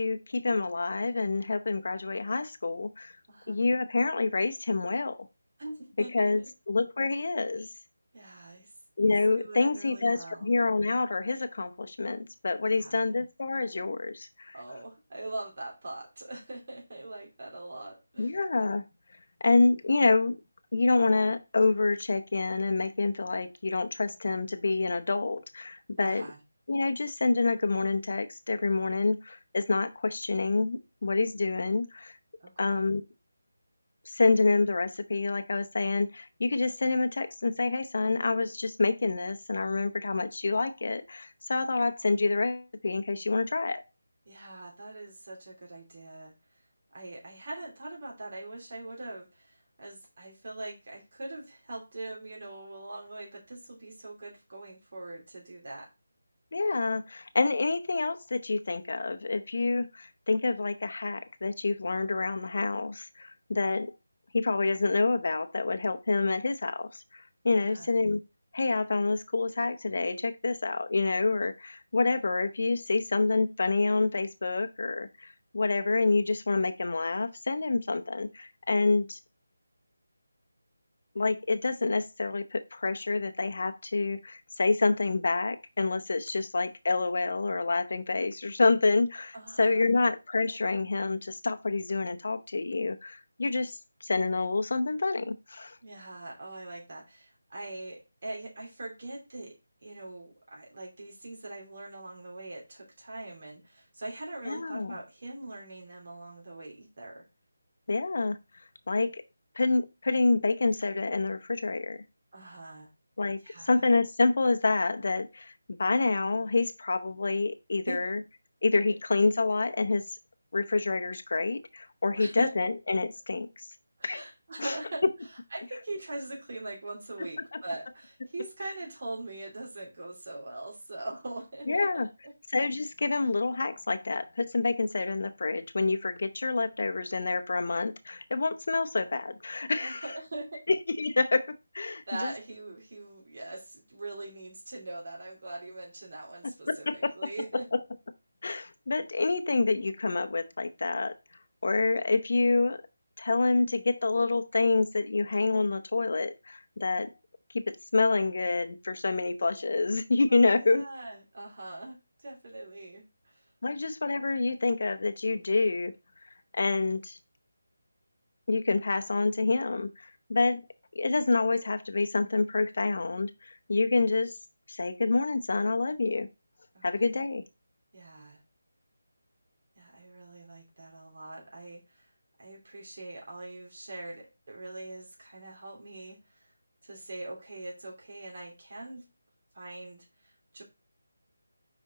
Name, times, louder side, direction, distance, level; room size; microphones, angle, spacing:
voice 1, 0.0-3.1 3.5-5.2 6.1-6.4 6.7-7.7 9.0-14.6 18.2-18.8 19.4-20.4 20.7-26.3 26.7-32.2 32.6-33.0 34.1-43.8 56.5-63.9 64.3-68.2 68.5-79.2 81.1-95.8 104.4-105.0 107.9-108.4 108.9-109.2 109.6-112.0 113.2-113.4 113.7-115.5 115.8-118.2 118.6-120.0 120.5-123.7 124.0-124.3 124.6-124.8 127.5-127.6 131.7-132.1 132.5-140.1 140.7-142.3 146.7-147.1 148.4-151.1 151.6-152.8 153.2-157.1 157.5-160.9 163.6-165.9 166.5-167.2 168.5-170.6 170.9-174.3 174.7-176.3 176.8-177.4, left 3 dB, 50° left, 0.7 m, -27 dB
voice 2, 3.3-3.6 5.6-6.5 8.1-8.7 9.1-10.5 12.7-13.0 14.5-18.3 26.0-26.4 32.4-32.8 44.3-46.3 46.9-55.9 67.5-67.9 89.3-90.0 95.8-99.6 99.8-107.2 112.3-112.9 113.4-114.0 117.9-118.0 122.2-122.5 124.0-125.0 125.5-132.0 139.8-140.6 142.1-147.7 160.3-163.4 176.7-177.2 177.9-178.4 179.8-182.1 182.4-186.4 186.8-189.1 189.5-190.6, right 2 dB, 45° right, 2.8 m, -42 dB
5.1 x 5.1 x 3.7 m
figure-of-eight pair, 175°, 0 cm